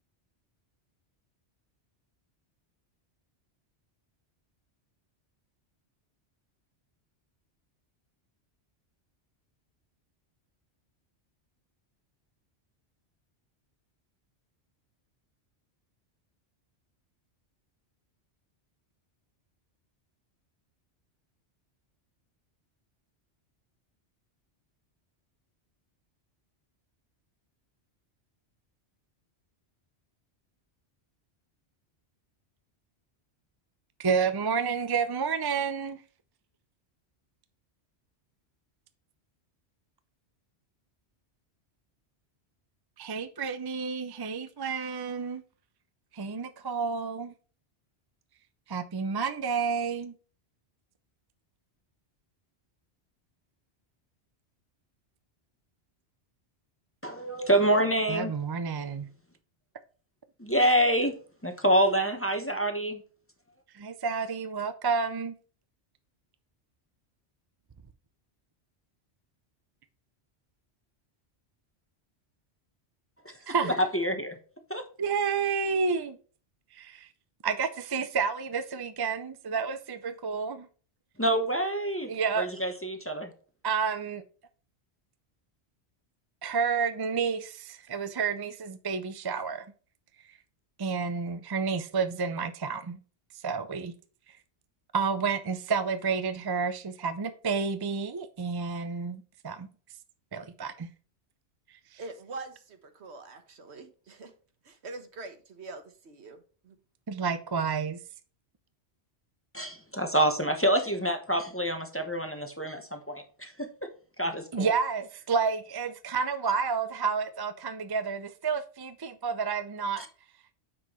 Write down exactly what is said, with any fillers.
Good morning, good morning. Hey, Brittany. Hey, Lynn. Hey, Nicole. Happy Monday. Good morning. Good morning. Yay. Nicole, then. Hi, Zowdy. Hi, Zowdy. Welcome. I'm happy you're here. Yay! I got to see Sally this weekend, so that was super cool. No way! Yeah. Where did you guys see each other? Um, her niece, it was her niece's baby shower, and her niece lives in my town, so we all went and celebrated her. She's having a baby, and so it's really fun. It was super cool, actually. It was great to be able to see you. Likewise. That's awesome. I feel like you've met probably almost everyone in this room at some point. God is cool. Yes, like it's kind of wild how it's all come together. There's still a few people that I've not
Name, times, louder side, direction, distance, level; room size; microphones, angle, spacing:
voice 1, 34.0-36.0 43.0-45.4 46.1-47.3 48.7-50.1 58.1-59.1 63.7-65.3 73.5-73.8 75.0-76.2 76.7-77.1 77.4-80.7 82.1-82.5 83.6-84.2 86.4-89.7 90.8-93.0 93.4-93.9 94.9-99.7 100.3-100.9 101.9-102.0 107.1-108.0 114.5-120.0, right 5 dB, 35° right, 0.4 m, -30 dB
voice 2, 57.0-58.3 60.4-61.2 61.4-63.0 73.2-73.3 73.6-74.3 74.7-74.8 81.2-82.1 82.4-83.3 109.5-113.7 114.2-114.7 120.0-120.1, right 1 dB, 15° left, 0.9 m, -27 dB
voice 3, 102.0-104.3 104.6-106.8, right 3 dB, 75° right, 1.4 m, -44 dB
7.2 x 6.1 x 3.0 m
omnidirectional pair, 1.1 m